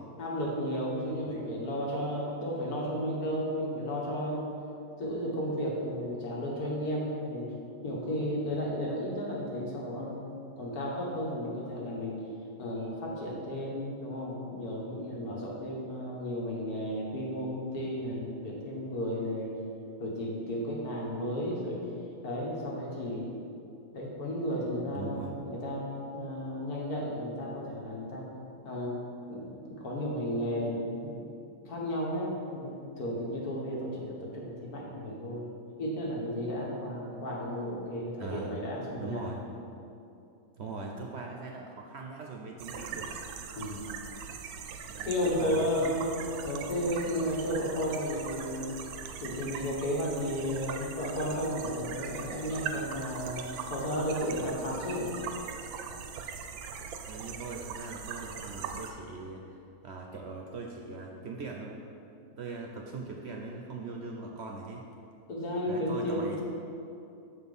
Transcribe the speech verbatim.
áp lực nhiều, ví dụ như mình phải lo cho tôi phải lo cho anh Đơm, mình phải lo cho giữ được công việc rồi trả lương cho anh em, thì nhiều khi đấy lại đấy là ít nhất là thế, sau đó còn cao cấp hơn là mình có thể là mình ờ, phát triển thêm, đúng không, nhiều ví dụ như mở rộng thêm ờ, nhiều ngành nghề này, quy mô công ty này, tuyển thêm người này, rồi tìm kiếm khách hàng mới rồi đấy, sau đấy thì đấy có những người thì người ta người ta ờ, nhanh nhạy thì người ta có thể là người ta ờ, có nhiều ngành nghề khác nhau nhé. Thường thì như tôi bây giờ tôi chỉ tập trung vào thế mạnh của mình thôi, ít nhất là như thế đã, qua qua cái mùa cái thời điểm này đã xong Đúng rồi, nha. đúng rồi, cứ qua cái giai đoạn khó khăn đã rồi mới tính tiếp tục. Ừ. Thế ông có có thế thế thế con thì thì mình có kế hoạch gì vợ con không, anh em mình ờ, có ra được tự khám phá chứ. Thế như tôi thực ra là tôi ờ, tôi chỉ à, kiểu tôi chỉ à, kiếm tiền thôi. Tôi à, tập trung kiếm tiền nên không yêu đương vợ con gì hết. Thực ra Đấy, kiếm tôi kiểu tiền, ấy.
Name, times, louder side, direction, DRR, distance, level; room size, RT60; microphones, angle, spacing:
voice 1, 0.2-4.5 5.0-7.5 7.8-12.2 12.6-19.5 20.0-21.8 22.2-23.2 23.9-28.3 28.6-29.0 29.3-31.2 31.7-35.5 35.8-39.3 43.6-43.9 45.0-48.7 49.2-53.4 53.7-55.1 65.3-66.3, equal, 85° left, -3 dB, 1.8 m, -33 dB
voice 2, 24.9-25.4 38.2-38.5 39.0-39.4 40.6-43.2 44.9-46.0 57.1-61.8 62.4-64.8 65.7-66.4, right 3 dB, 60° right, 0 dB, 0.7 m, -41 dB
sound 1, 42.6-58.9, right 6 dB, 80° right, 1.1 m, -41 dB
7.0 x 4.3 x 5.3 m, 2.6 s
omnidirectional pair, 1.6 m